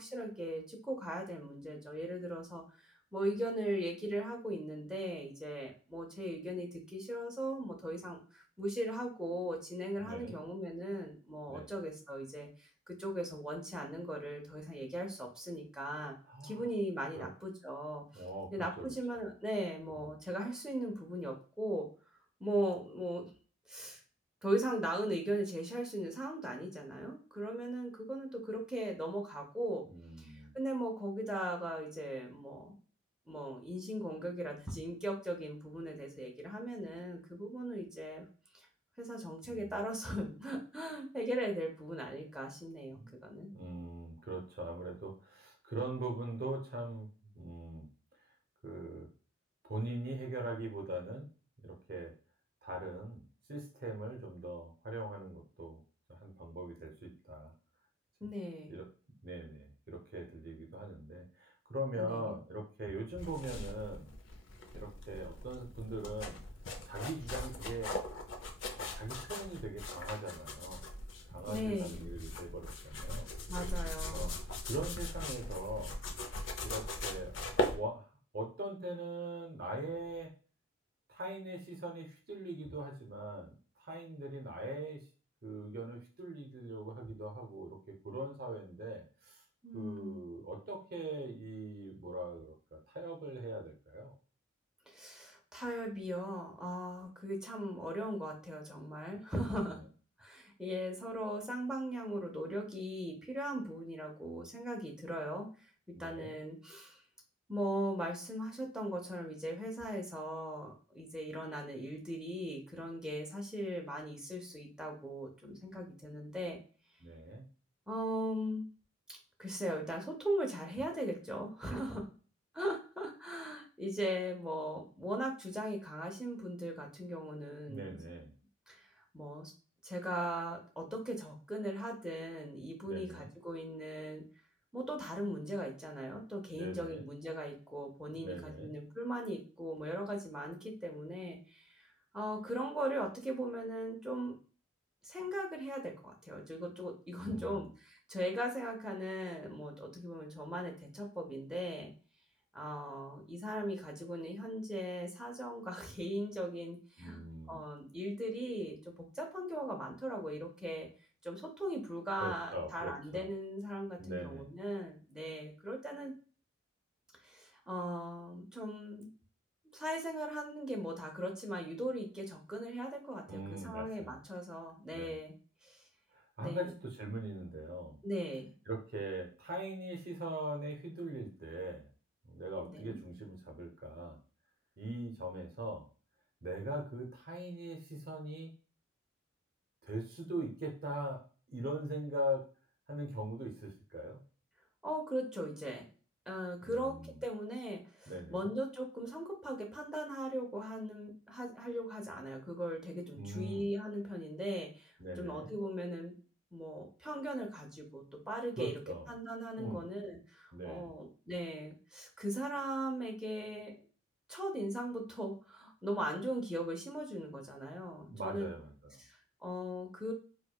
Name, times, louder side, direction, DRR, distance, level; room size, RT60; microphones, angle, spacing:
voice 1, 0.0-16.2 16.4-18.3 18.5-21.9 22.4-23.3 23.7-24.0 24.4-29.8 30.2-32.8 33.3-38.2 39.0-43.5 58.2-58.7 62.0-62.3 71.5-72.1 73.5-74.2 89.6-90.2 94.9-99.8 100.2-105.5 106.0-107.0 107.5-116.6 117.9-118.7 119.1-122.1 122.5-128.0 128.7-128.9 129.1-129.5 129.8-134.2 134.7-141.9 142.1-144.4 145.0-151.9 152.5-157.2 157.5-160.9 161.2-166.1 167.2-169.1 169.7-175.3 175.6-175.8 176.4-176.7 178.0-178.5 182.6-183.0 194.8-195.8 196.3-206.1 206.5-208.7 209.1-213.8 214.3-218.5 219.0-220.1, equal, 5° right, 0 dB, 0.6 m, -39 dB
voice 2, 10.0-10.4 11.5-11.7 16.3-16.6 17.1-17.3 18.1-18.9 20.0-20.1 29.9-30.5 39.4-39.8 42.9-43.1 43.5-47.1 47.3-47.9 48.6-49.1 49.6-51.3 51.6-52.1 52.6-55.8 56.1-57.5 58.7-58.8 59.2-64.1 64.7-66.4 66.8-68.0 68.8-70.8 71.3-73.3 74.1-74.3 74.6-76.0 76.6-77.4 77.7-78.1 78.3-80.3 81.1-85.0 85.4-89.4 89.7-94.1 105.9-106.3 117.0-117.4 127.7-128.3 132.8-133.3 136.5-137.0 138.2-138.7 147.2-147.7 157.0-157.6 162.2-163.3 164.0-164.5 173.3-174.2 174.9-175.2 176.1-178.0 178.7-181.9 182.3-184.2 184.8-185.9 186.4-188.5 189.8-191.2 191.5-192.4 192.9-194.2 196.6-197.2 198.1-198.5 203.2-203.7 205.0-205.5 208.6-209.1 209.5-209.9 210.5-210.9 218.1-219.0, right 1 dB, 50° right, 3 dB, 0.7 m, -42 dB
sound 1, 63.2-77.8, left 1 dB, 75° left, 0.5 m, -40 dB
4.6 x 2.3 x 2.2 m, 0.38 s
head